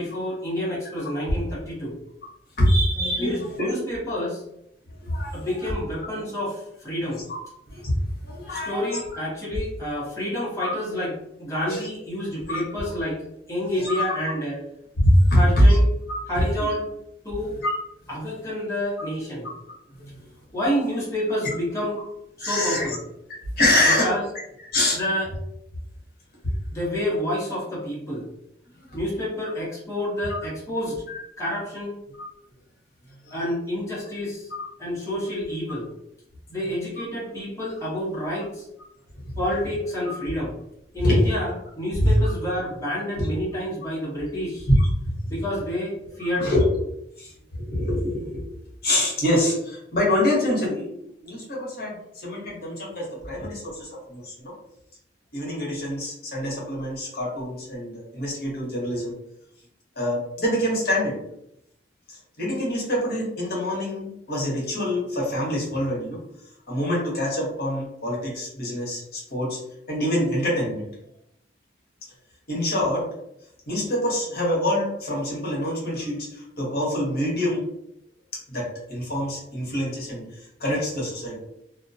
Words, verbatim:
Before Indian Express in nineteen thirty-two, news, newspapers became weapons of freedom. Story actually, uh, freedom fighters like Gandhi used papers like Young India and uh, Harijan, Harijan to awaken the nation. Why newspapers become so powerful? Because the they were voice of the people. Newspaper exposed the exposed corruption and injustice and social evil. They educated people about rights, politics, and freedom. In India, newspapers were banned many times by the British because they feared them. Yes, by twentieth century, newspapers had cemented themselves as the primary sources of news. You know, evening editions, Sunday supplements, cartoons, and uh, investigative journalism. Uh, they became standard. Reading a newspaper in in the morning was a ritual for families worldwide. You know, a moment to catch up on politics, business, sports, and even entertainment. In short, newspapers have evolved from simple announcement sheets to a powerful medium that informs, influences, and connects the society.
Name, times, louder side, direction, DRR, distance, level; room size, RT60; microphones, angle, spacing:
voice 1, 0.0-2.0 3.2-4.4 5.3-7.2 8.5-13.2 13.5-14.6 15.3-15.9 16.3-16.9 17.2-17.6 18.1-19.5 20.5-22.0 22.4-23.0 24.0-24.2 24.9-25.3 26.7-28.3 28.9-31.0 31.4-32.0 33.3-34.5 34.8-35.9 36.5-38.7 39.4-40.5 40.9-44.7 45.3-46.6, left 1 dB, 15° left, -7 dB, 0.7 m, -28 dB
voice 2, 2.6-3.5 5.0-5.7 7.3-7.4 7.7-9.0 10.6-10.8 11.7-11.8 12.5-12.6 13.8-14.1 15.0-15.8 16.4-16.5 17.6-17.7 20.0-20.2 22.4-22.9 23.6-24.1 24.7-25.0 28.9-29.0 30.3-30.4 31.1-31.2 32.2-32.3 33.2-33.3 34.5-34.7 39.2-39.4 40.0-40.2 41.0-41.3 42.0-42.1 44.7-44.9 46.2-46.7 47.2-47.3 47.7-48.4 48.8-50.9 51.2-54.5 55.3-59.1 60.0-61.2 62.1-66.2 66.7-69.6 69.9-70.9 72.5-73.1 73.7-77.6 78.5-81.4, left 1 dB, 60° left, -4 dB, 0.9 m, -24 dB
2.3 x 2.1 x 2.5 m, 0.78 s
head